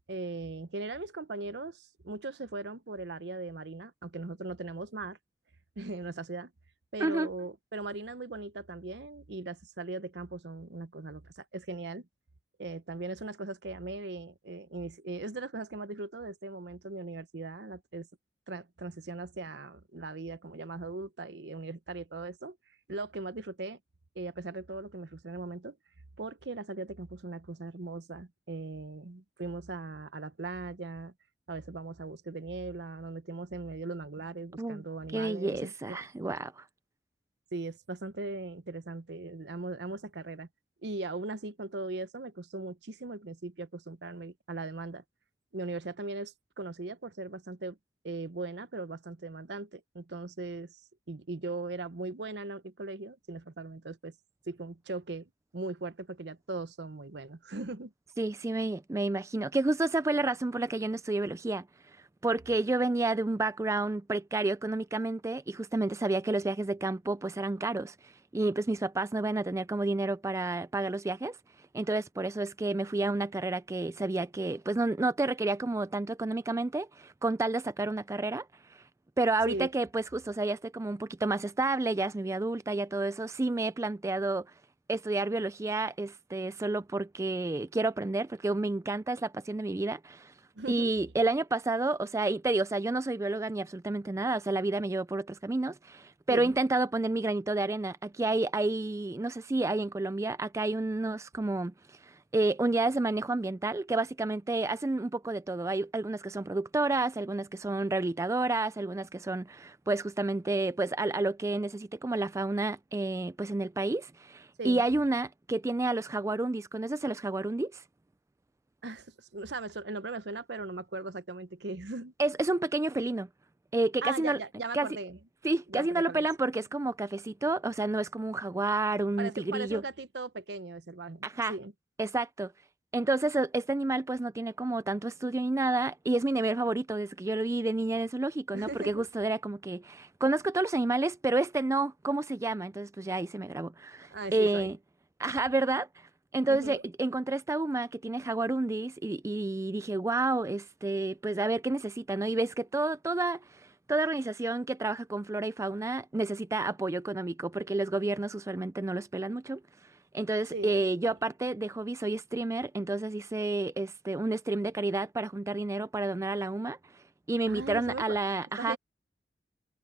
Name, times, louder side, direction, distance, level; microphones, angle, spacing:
voice 1, 0.1-5.2 5.8-6.5 6.9-12.1 12.6-18.1 18.5-22.6 22.9-23.8 24.1-25.8 26.2-31.1 31.5-36.0 37.5-40.5 40.8-45.0 45.5-47.8 48.0-50.8 51.1-54.1 54.5-57.9 79.4-79.7 90.6-90.9 96.3-96.5 114.6-114.8 118.8-122.1 124.0-125.2 125.7-126.2 129.2-131.7 138.5-139.1 144.1-144.7 146.5-146.8 160.5-161.1 167.5-168.2 168.6-168.8, right 3 dB, 75° right, 0.9 m, -39 dB
voice 2, 35.1-36.6 58.2-61.7 62.2-71.4 71.7-78.8 79.2-84.5 84.9-90.3 90.7-117.8 122.2-123.3 123.7-124.4 124.7-124.9 125.4-129.8 131.2-131.5 132.0-132.5 132.9-144.8 145.2-159.6 160.1-167.0 167.3-168.8, right 2 dB, 15° right, 0.3 m, -30 dB
head